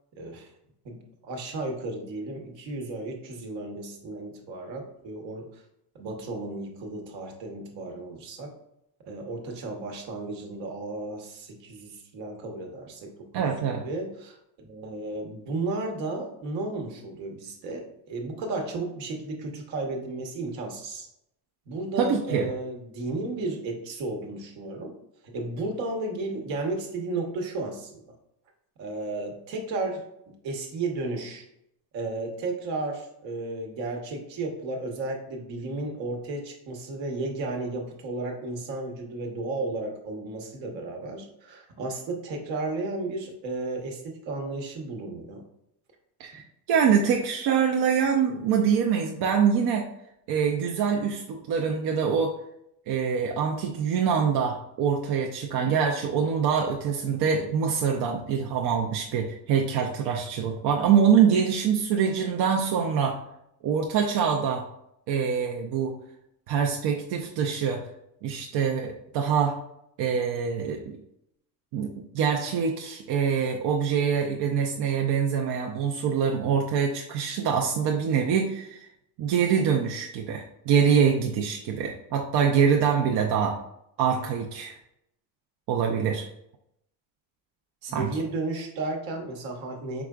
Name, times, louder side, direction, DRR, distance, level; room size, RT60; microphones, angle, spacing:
voice 1, 0.2-0.5 0.8-5.6 5.9-8.5 9.1-13.5 13.8-21.1 21.7-24.9 25.2-28.1 28.8-30.0 30.4-31.4 31.9-45.4 87.9-90.0, right 2 dB, 70° right, 2 dB, 1.2 m, -33 dB
voice 2, 13.3-13.8 22.0-22.5 46.2-46.4 46.7-49.9 50.3-52.4 52.9-63.2 63.6-64.6 65.1-65.9 66.5-67.8 68.2-69.6 70.0-71.0 71.7-78.9 79.2-83.6 84.0-84.8 85.7-86.3 87.8-88.1, right 7 dB, 55° right, 1 dB, 0.6 m, -24 dB
4.8 x 3.7 x 2.3 m, 0.78 s
cardioid pair, 110°, 46 cm